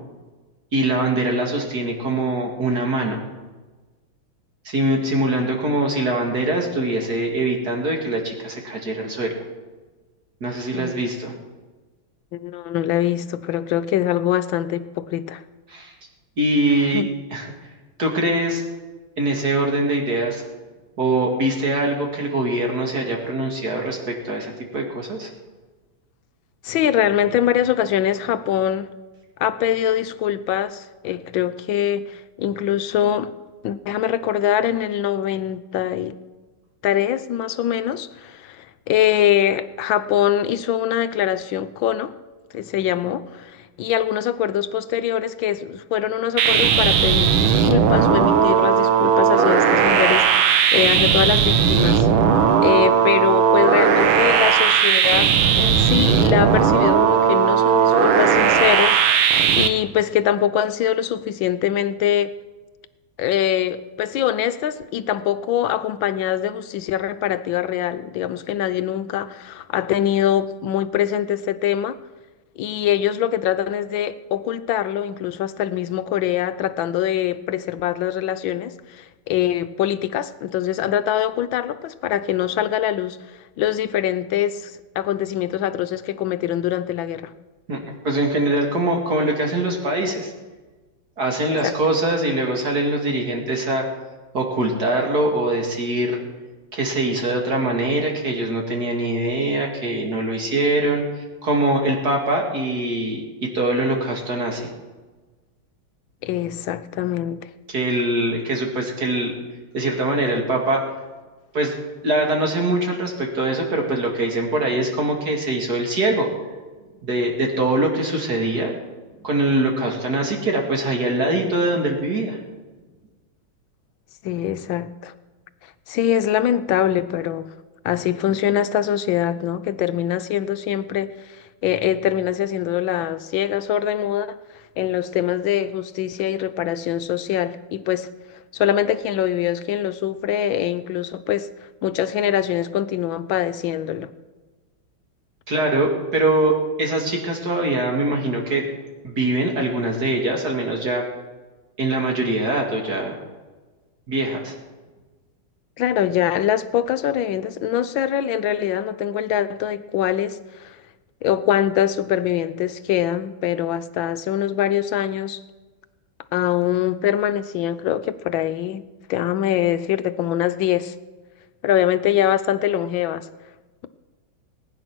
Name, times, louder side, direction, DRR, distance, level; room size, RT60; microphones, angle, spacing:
voice 1, 0.7-3.2 4.6-9.3 10.4-11.3 15.7-15.9 16.4-17.0 17.3-17.5 18.0-18.6 19.2-20.4 21.0-25.3 87.7-87.8 88.0-90.3 91.2-93.9 94.3-96.2 96.7-101.0 101.4-104.7 107.7-109.3 109.7-110.8 111.5-111.8 112.0-116.3 117.0-118.7 119.2-122.4 145.5-148.6 149.0-151.0 151.8-153.2 154.1-154.6, right 2 dB, 50° right, 1 dB, 2.7 m, -22 dB
voice 2, 12.3-15.4 16.9-17.1 26.6-28.9 29.4-33.3 33.6-36.1 36.8-42.1 42.5-52.1 52.6-62.3 63.2-72.0 72.6-83.2 83.6-87.3 91.5-91.7 106.2-107.5 124.2-125.1 125.9-127.5 127.8-131.4 131.6-134.4 134.8-138.1 138.5-141.5 141.8-144.1 155.8-160.8 161.2-165.4 166.3-170.9 171.6-173.3, left 11 dB, 75° left, 12 dB, 1.4 m, -23 dB
sound 1, 46.4-59.7, right 7 dB, 75° right, 1.7 m, -17 dB
19.5 x 9.6 x 6.1 m, 1.3 s
omnidirectional pair, 2.3 m